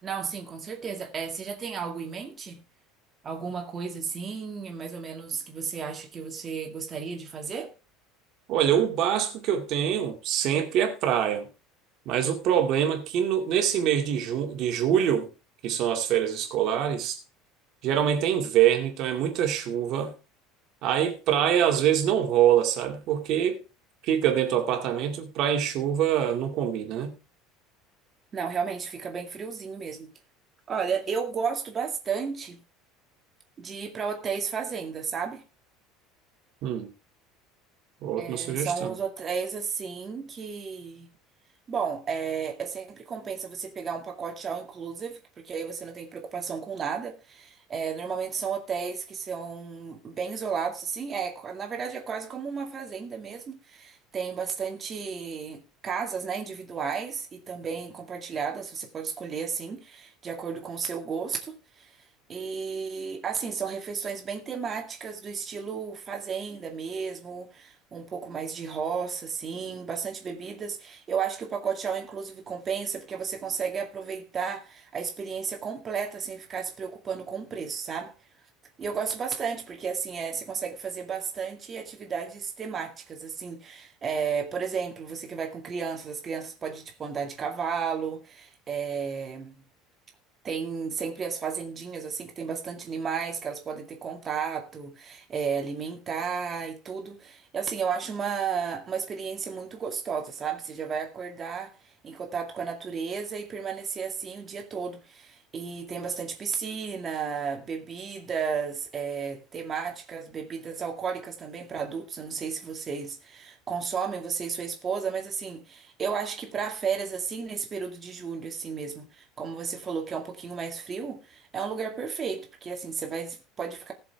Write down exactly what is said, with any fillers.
Não, sim, com certeza. É, você já tem algo em mente? Alguma coisa assim, mais ou menos, que você acha que você gostaria de fazer? Olha, o básico que eu tenho sempre é praia. Mas o problema é que no- nesse mês de, ju- de julho, que são as férias escolares, geralmente é inverno, então é muita chuva. Aí praia às vezes não rola, sabe? Porque fica dentro do apartamento, praia e chuva não combina, né? Não, realmente fica bem friozinho mesmo. Olha, eu gosto bastante de ir para hotéis fazenda, sabe? Hum, ótima É, são os sugestão. hotéis assim que. Bom, é, é sempre compensa você pegar um pacote all inclusive, porque aí você não tem preocupação com nada. É, normalmente são hotéis que são bem isolados, assim. É, na verdade, é quase como uma fazenda mesmo. Tem bastante casas, né, individuais e também compartilhadas. Você pode escolher assim, de acordo com o seu gosto. E assim, são refeições bem temáticas do estilo fazenda mesmo, um pouco mais de roça, assim, bastante bebidas. Eu acho que o pacote all inclusive compensa porque você consegue aproveitar a experiência completa sem ficar se preocupando com o preço, sabe? E eu gosto bastante, porque assim, é, você consegue fazer bastante atividades temáticas, assim. É, por exemplo, você que vai com crianças, as crianças podem, tipo, andar de cavalo, é, tem sempre as fazendinhas, assim, que tem bastante animais que elas podem ter contato, é, alimentar e tudo. E assim, eu acho uma, uma experiência muito gostosa, sabe? Você já vai acordar em contato com a natureza e permanecer assim o dia todo. E tem bastante piscina, bebidas, é, temáticas, bebidas alcoólicas também para adultos. Eu não sei se vocês consomem, você e sua esposa, mas assim, eu acho que para férias, assim, nesse período de julho, assim mesmo, como você falou que é um pouquinho mais frio, é um lugar perfeito, porque assim, você vai, pode ficar.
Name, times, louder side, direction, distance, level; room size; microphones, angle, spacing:
voice 1, 0.0-2.6 3.2-7.7 28.3-30.1 30.7-32.6 33.6-35.5 38.2-41.1 41.7-62.0 62.3-78.1 78.8-89.6 90.4-123.9, right 6 dB, 20° right, 2.1 m, -33 dB
voice 2, 8.5-11.5 12.1-15.3 15.6-17.2 17.8-20.2 20.8-23.6 24.0-27.2 36.6-36.9 38.0-39.0, right 10 dB, 45° right, 2.3 m, -25 dB
19.5 x 6.9 x 3.5 m
cardioid pair, 175°, 0 cm